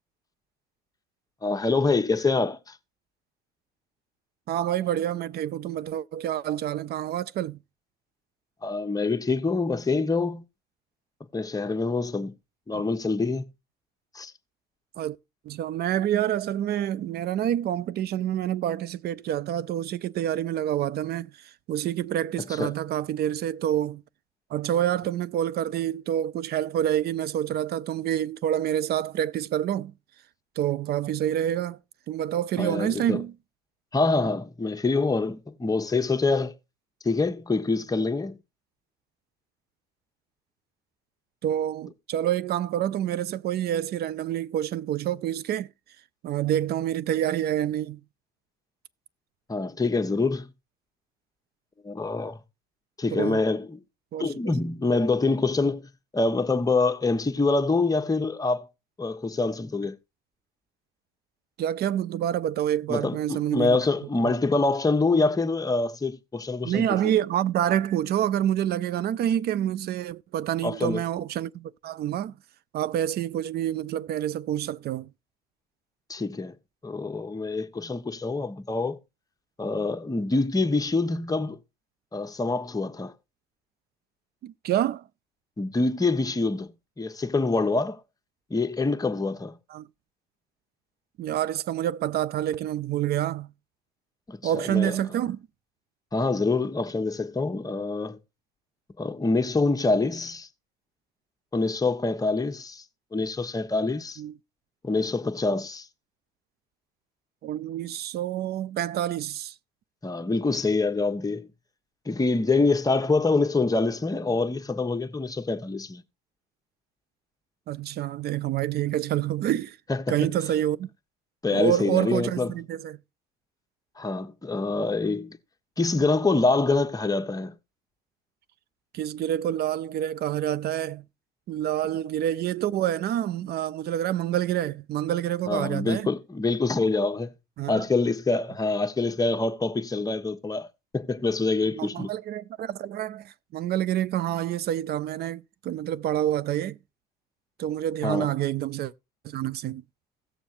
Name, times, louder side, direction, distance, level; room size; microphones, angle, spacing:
voice 1, 1.4-2.7 8.6-10.4 11.3-12.3 12.7-13.4 14.1-14.3 22.6-22.7 32.6-33.2 33.9-36.5 37.0-38.4 49.5-50.5 51.8-52.4 53.0-53.8 54.2-58.7 59.0-60.0 62.9-67.1 70.6-71.0 76.1-76.5 76.8-79.0 79.6-81.6 82.1-83.1 85.6-86.7 87.0-88.0 88.5-89.6 94.3-95.0 96.1-98.2 99.0-100.5 101.5-102.8 103.1-104.2 104.8-105.9 110.0-111.5 112.1-116.0 119.9-120.2 121.4-122.5 124.0-125.4 125.8-127.5 135.5-137.3 137.7-140.7 140.9-142.1 148.0-148.3, left 3 dB, 15° left, 1.1 m, -25 dB
voice 2, 4.5-7.6 12.7-12.8 15.0-15.2 15.4-24.0 24.5-29.9 30.6-31.8 32.1-33.3 41.4-45.7 46.2-48.0 53.1-53.4 54.1-54.3 61.6-63.8 66.6-72.3 72.7-75.1 84.4-85.0 89.7-89.9 91.2-93.5 94.4-95.4 104.2-104.4 107.4-109.5 117.7-119.8 120.1-120.9 121.5-123.0 128.9-131.0 131.5-136.1 137.6-137.9 141.7-146.8 147.6-148.9 149.2-149.8, right 11 dB, 50° right, 0.5 m, -27 dB
17.0 x 7.0 x 2.5 m
hypercardioid pair, 70°, 21 cm